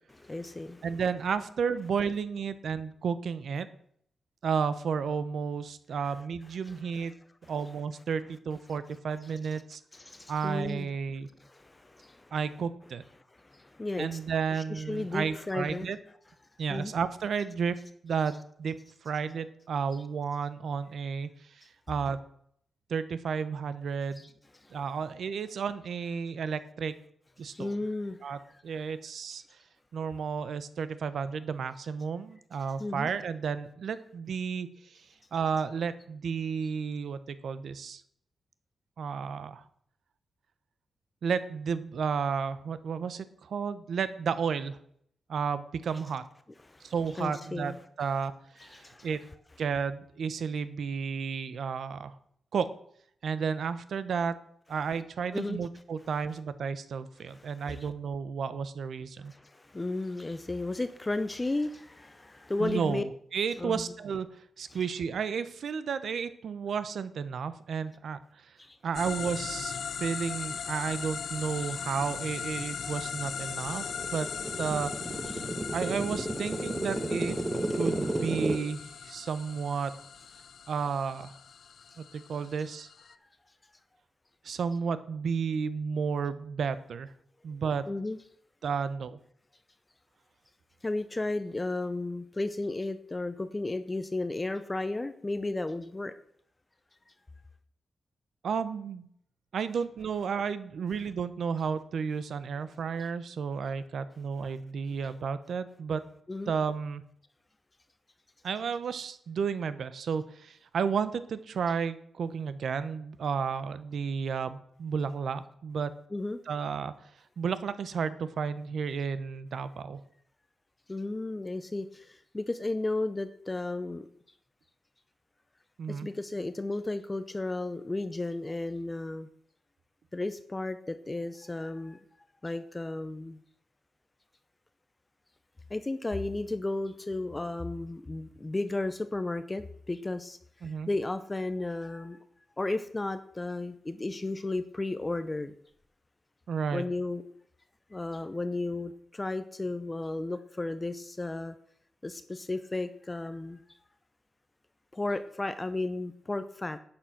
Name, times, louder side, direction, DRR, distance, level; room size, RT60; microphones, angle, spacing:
voice 1, 0.2-0.8 6.7-6.8 7.4-7.5 9.2-9.3 9.9-10.9 11.4-12.3 13.3-14.2 14.6-15.9 16.7-16.9 24.2-24.7 27.5-28.2 28.5-28.6 32.8-33.1 46.7-47.8 48.6-49.1 55.3-55.6 57.3-57.9 59.3-63.0 63.6-63.9 64.7-64.8 68.6-68.8 71.6-71.7 73.7-73.8 75.3-75.4 87.9-88.2 90.8-96.1 106.3-106.5 116.1-116.4 120.9-124.1 125.9-129.3 130.1-132.0 132.4-133.4 135.7-142.2 142.6-145.5 146.7-147.2 147.9-151.6 152.0-153.6 154.9-156.8, left 2 dB, 15° left, 11 dB, 0.6 m, -34 dB
voice 2, 0.8-3.7 4.4-7.1 7.5-9.8 10.3-11.3 12.3-13.0 14.0-16.0 16.6-17.8 18.0-18.8 19.0-21.3 21.9-22.2 22.9-24.3 24.7-27.0 27.4-27.8 28.2-29.4 29.9-35.0 35.3-38.0 39.0-39.6 41.2-44.8 45.3-46.2 46.8-48.3 48.7-49.2 49.6-52.2 52.5-52.7 53.2-54.4 54.7-59.3 62.6-64.3 64.6-68.2 68.8-74.3 74.6-74.9 75.7-77.4 77.7-79.9 80.7-81.3 82.0-82.9 84.4-87.1 87.4-87.8 88.6-89.2 98.4-99.1 99.5-106.0 106.5-107.0 108.4-115.9 116.5-116.9 117.4-120.0 125.8-126.1 140.6-140.9 146.5-146.8, right 6 dB, 65° right, 13 dB, 1.0 m, -32 dB
sound 1, 68.9-83.1, left 7 dB, 65° left, 0.7 m, -39 dB
sound 2, 72.1-72.2 72.6-78.6, right 1 dB, 15° right, 1.4 m, -33 dB
12.0 x 8.9 x 5.9 m, 0.66 s
wide cardioid pair, 160°, 0 cm